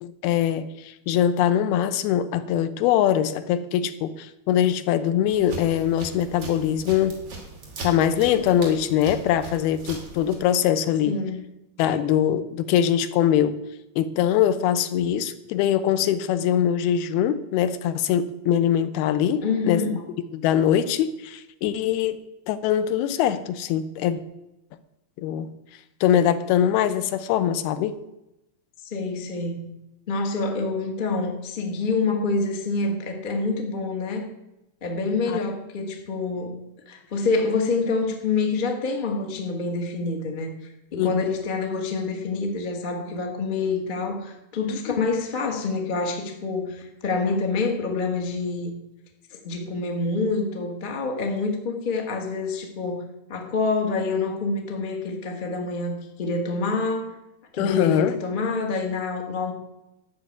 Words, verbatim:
é, jantar no máximo até oito horas, até porque, tipo, quando a gente vai dormir, é, o nosso metabolismo tá mais lento à noite, né? Para fazer tudo, todo o processo ali da, do, do que a gente comeu. Então, eu faço isso, que daí eu consigo fazer o meu jejum, né? Ficar sem me alimentar ali, nesse Uhum. período da noite, e tá dando tudo certo, sim. É, eu tô me adaptando mais dessa forma, sabe? Sei, sei. Nossa, eu, eu então, seguir uma coisa assim é, é, é muito bom, né? É bem Ah, melhor, porque, tipo, você, você então, tipo, meio que já tem uma rotina bem definida, né? E quando a sim. gente tem a rotina definida, já sabe o que vai comer e tal, tudo fica mais fácil, né? Que eu acho que, tipo, pra mim também o problema de, de comer muito ou tal é muito porque, às vezes, tipo, acordo, aí eu não comi, tomei aquele café da manhã que queria tomar, que deveria ter Aham. tomado, aí na, no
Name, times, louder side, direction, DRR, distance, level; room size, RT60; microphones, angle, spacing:
voice 1, 0.0-7.2 7.8-11.2 11.8-13.6 14.0-19.8 20.3-22.2 22.5-24.2 25.2-25.5 26.0-28.0 35.3-35.4 40.9-41.2 44.9-45.0 57.6-58.2, left 10 dB, 85° left, 12 dB, 2.8 m, -22 dB
sound 1, 5.3-10.3, right 3 dB, 40° right, 3.3 m, -39 dB
voice 2, 11.0-11.4 19.4-20.0 28.9-29.7 30.1-34.2 34.8-36.6 36.9-40.5 40.9-48.7 49.3-57.2 57.5-59.5, left 3 dB, 55° left, 2 dB, 0.5 m, -27 dB
12.0 x 6.3 x 9.2 m, 0.92 s
omnidirectional pair, 4.3 m